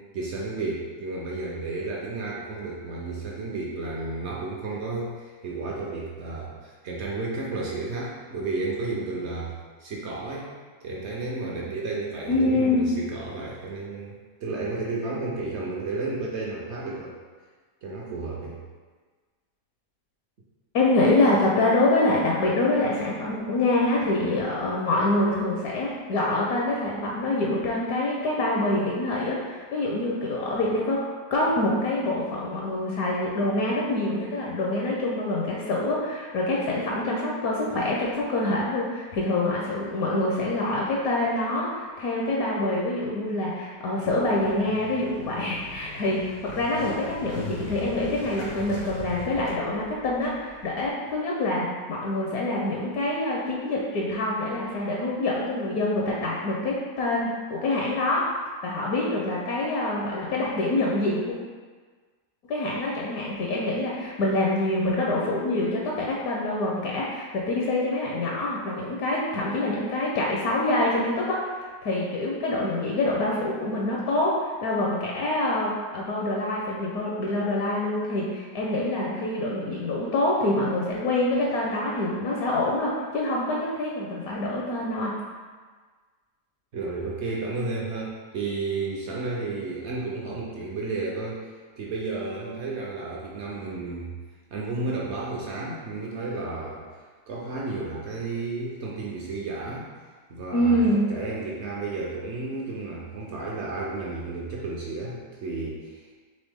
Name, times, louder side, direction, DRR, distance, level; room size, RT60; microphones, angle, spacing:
voice 1, 0.0-10.5 10.8-17.2 17.8-18.6 86.7-94.1 94.5-96.8 97.3-99.9 100.3-100.8 101.1-106.0, right 3 dB, 65° right, -4 dB, 0.7 m, -32 dB
voice 2, 12.3-13.0 20.7-31.0 31.3-58.3 58.6-61.4 62.5-71.5 71.8-85.2 100.5-101.1, left 2 dB, 70° left, -3 dB, 1.0 m, -26 dB
Motorcycle, 44.1-50.9, left 3 dB, 85° left, 1.6 m, -40 dB
4.1 x 3.3 x 3.5 m, 1.5 s
omnidirectional pair, 1.8 m